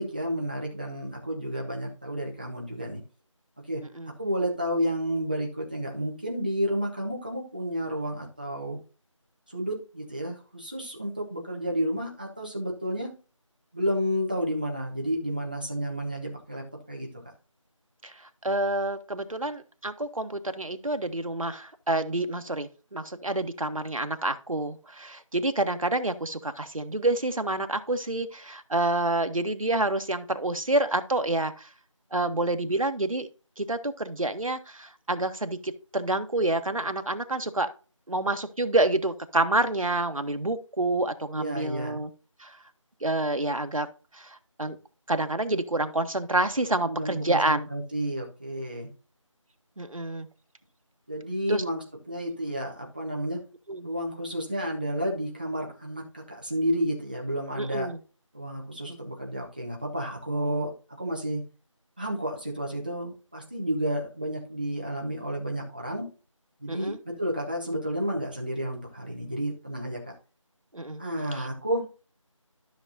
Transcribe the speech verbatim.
Ya, menarik dan aku juga banyak tahu dari kamu juga nih. Oke, Mhm. aku boleh tahu yang berikutnya nggak? Mungkin di rumah kamu, kamu punya ruang atau sudut gitu ya, khusus untuk bekerja di rumah atau sebetulnya belum tahu di mana? Jadi di mana senyamannya aja pakai laptop kayak gitu, Kak? Eee, kebetulan aku komputernya itu ada di rumah, eee, di ma sorry, maksudnya ada di kamarnya anak aku. Jadi kadang-kadang ya aku suka kasihan juga sih sama anak aku sih, eee, jadi dia harus yang terusir atau ya, eee, boleh dibilang jadi kita tuh kerjanya agak sedikit terganggu ya, karena anak-anak kan suka mau masuk juga gitu ke kamarnya, ngambil buku atau Iya ngambil, iya. eee, ya agak, eee, kadang-kadang jadi kurang konsentrasi sama Kurang pekerjaan. konsentrasi, oke. Mhm. Jadi Terus maksudnya itu ya, apa namanya, mhm ruang khususnya adalah di kamar anak Kakak sendiri gitu ya, belum ada mhm ruang khusus untuk bekerja. Oke, nggak apa-apa, aku aku masih paham kok situasi itu pasti juga banyak dialami oleh banyak orang. Jadi mhm betul Kakak sebetulnya mah nggak sendirian untuk hal ini, jadi tenang aja, Kak. mhm. Ah, aku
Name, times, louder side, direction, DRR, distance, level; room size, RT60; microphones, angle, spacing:
voice 1, 0.0-3.0 3.7-3.8 4.2-8.8 9.5-13.1 13.7-17.1 41.3-42.0 46.8-48.9 51.1-53.4 53.8-57.9 58.3-60.7 61.0-61.4 62.0-66.1 66.6-70.1 71.0-71.8, equal, 15° right, -1 dB, 1.0 m, -31 dB
voice 2, 18.0-31.7 32.1-33.3 33.6-37.7 38.1-42.1 42.4-42.5 43.0-43.9 44.1-44.8 45.1-47.7 49.8-50.3 51.5-51.6 53.7-53.9 57.6-58.0 66.7-67.0 70.7-71.0 71.3-71.4, right 2 dB, 85° right, 8 dB, 1.2 m, -28 dB
13.0 x 6.1 x 2.7 m, 0.35 s
figure-of-eight pair, 175°, 17 cm